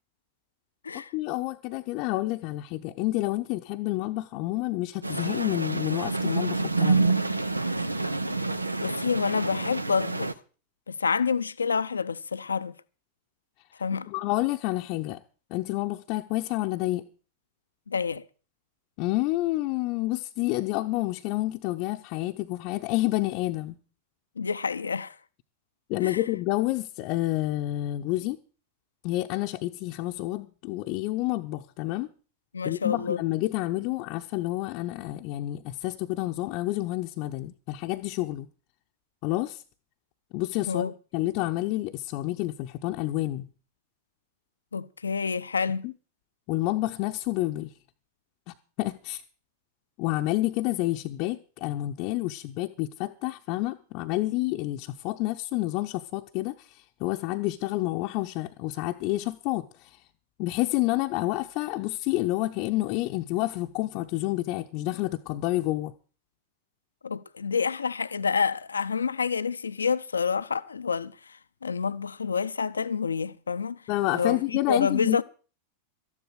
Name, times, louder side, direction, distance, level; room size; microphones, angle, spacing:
voice 1, 0.9-7.2 14.1-15.2 15.5-17.1 19.0-23.7 25.9-28.4 29.0-32.1 32.6-38.5 39.2-39.6 40.3-43.5 45.8-45.9 46.5-47.7 48.5-49.2 50.0-56.7 57.0-59.9 60.4-65.9 73.9-75.2, left 18 dB, 45° left, 0.7 m, -29 dB
sound 1, 5.0-10.3, right 3 dB, 85° right, 0.7 m, -27 dB
voice 2, 8.8-10.3 10.9-12.8 13.8-14.1 17.9-18.2 24.4-25.2 26.0-26.2 32.5-33.2 40.7-40.9 44.7-45.9 67.0-73.8 74.1-75.2, left 5 dB, 75° left, 0.6 m, -28 dB
13.0 x 11.0 x 6.3 m
figure-of-eight pair, 90°, 0 cm